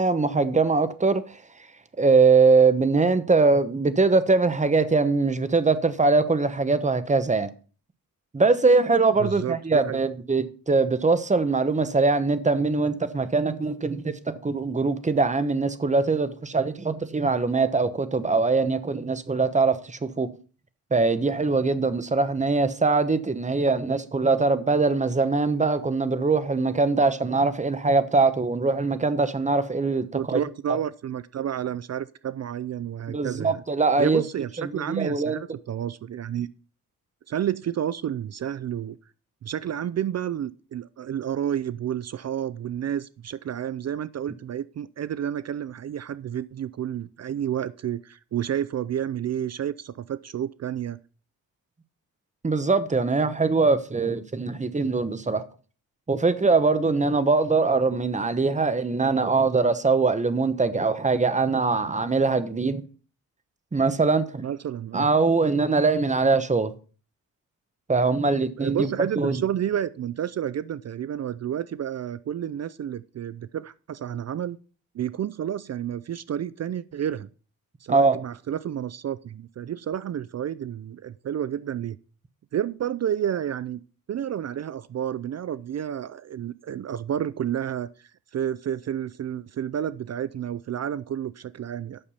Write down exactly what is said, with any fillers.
محجمة أكتر، آه، بإن هي أنت بتقدر تعمل حاجات، يعني مش بتقدر ترفع عليها كل الحاجات وهكذا يعني. بس هي حلوة برضو إن بالظبط، دي هي حقيقة. ب- بت بتوصل المعلومة سريعة، إن أنت من وأنت في مكانك ممكن تفتح جرو- جروب كده عام الناس كلها تقدر تخش عليه تحط فيه معلومات أو كتب أو أيا يكن، الناس كلها تعرف تشوفه. فدي حلوة جدا بصراحة، إن هي ساعدت إن هي الناس كلها تعرف، بدل ما زمان بقى كنا بنروح المكان ده عشان نعرف إيه الحاجة بتاعته، ونروح المكان ده عشان نعرف إيه التقاليد وتروح تدور بتاعته. في المكتبة على مش عارف كتاب معين وهكذا يعني. بالظبط، لا هي هي بص، هي السوشيال بشكل عام ميديا هي سهلت ولاد. التواصل يعني، خلت في تواصل سهل و- بشكل عام بين بقى ال- ال- القرايب والصحاب والناس بشكل عام. زي ما انت قلت، بقيت م- قادر ان انا اكلم اي حد فيديو كول في اي وقت، وشايف هو بيعمل ايه، شايف ثقافات شعوب تانية. بالظبط، يعني هي حلوة في في الناحيتين دول بصراحة. وفكرة برضو ان انا بقدر أر- من عليها ان انا اقدر اسوق لمنتج او حاجة انا عاملها جديد مثلا، مثلا اه. او ان انا الاقي من عليها شغل. فهما الاتنين دي بص، حتة برضو. الشغل دي بقت منتشرة جدا تقريبا، ودلوقتي بقى كل الناس اللي بت- بتبحث عن عمل بيكون خلاص يعني ما فيش طريق تاني غيرها، سواء اه، مع اختلاف المنصات يعني. فدي بصراحة من الفوائد ال- الحلوة جدا ليه. غير برضو هي يعني بنقرا من عليها اخبار، بنعرف بيها ال- الاخبار كلها في في في ال- في ال- في البلد بتاعتنا وفي العالم كله بشكل عام يعني.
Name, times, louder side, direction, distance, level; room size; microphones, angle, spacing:
voice 1, 0.0-1.4 2.0-7.5 8.3-20.3 20.9-30.4 33.1-34.2 34.6-35.4 52.4-55.4 56.1-62.8 63.7-64.4 64.9-66.7 67.9-69.4 77.9-78.2, right 3 dB, 20° right, 1.0 m, -22 dB
voice 2, 9.2-10.0 30.1-33.6 34.0-36.5 37.3-39.0 39.4-51.0 64.4-65.1 68.6-74.6 74.9-77.3 77.8-82.0 82.5-83.8 84.1-92.0, right 10 dB, 50° right, 0.4 m, -30 dB
8.8 x 6.6 x 5.5 m
cardioid pair, 100°, 34 cm